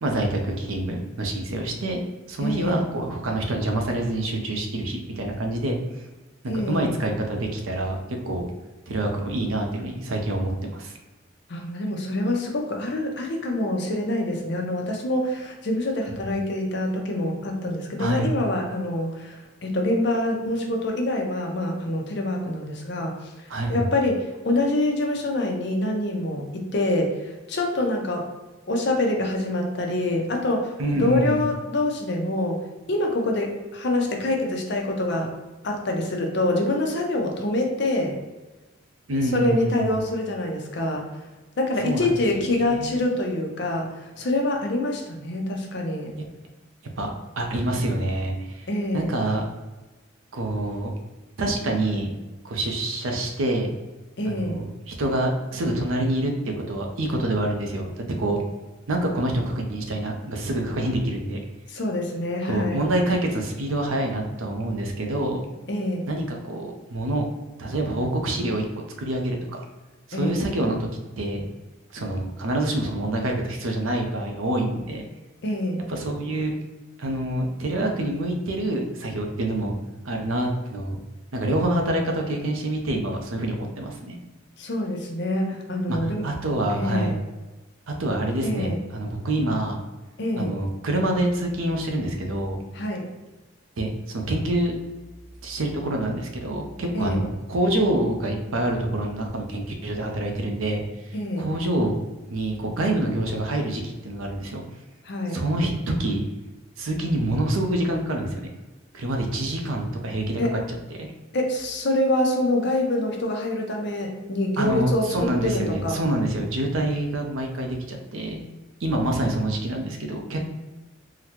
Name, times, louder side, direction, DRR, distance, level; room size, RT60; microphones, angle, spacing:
voice 1, 0.0-2.0 2.3-5.8 6.7-8.0 8.3-8.5 8.9-10.9 18.0-18.3 23.5-23.8 30.8-31.4 39.1-40.0 41.8-42.1 42.5-43.0 46.8-48.7 48.9-49.4 50.3-50.9 51.4-52.2 52.4-53.7 54.2-58.4 58.9-61.4 62.4-65.4 66.1-67.3 67.6-68.7 69.0-69.7 70.1-70.9 71.2-71.4 71.9-75.0 75.9-76.5 77.0-79.7 80.0-81.0 81.3-84.2 85.9-87.2 87.9-89.8 90.4-92.6 93.8-94.7 95.4-100.8 101.4-101.9 102.3-104.6 105.3-106.2 106.8-108.5 108.9-110.4 110.9-111.1 114.6-118.4 118.8-120.4, right 1 dB, 80° right, 2 dB, 0.6 m, -26 dB
voice 2, 2.4-2.8 6.5-6.9 11.5-23.3 23.7-28.2 28.7-32.6 32.9-35.3 35.6-38.2 39.3-41.1 41.6-46.1 48.7-49.1 54.2-54.6 61.7-62.8 65.7-66.1 70.1-70.4 75.4-75.8 84.6-86.2 86.7-87.2 88.4-88.8 90.2-90.6 92.7-93.1 96.9-97.2 101.1-101.5 105.0-105.4 110.4-110.5 111.3-116.0, left 1 dB, 55° left, 1 dB, 0.6 m, -25 dB
3.9 x 2.1 x 2.9 m, 1.2 s
head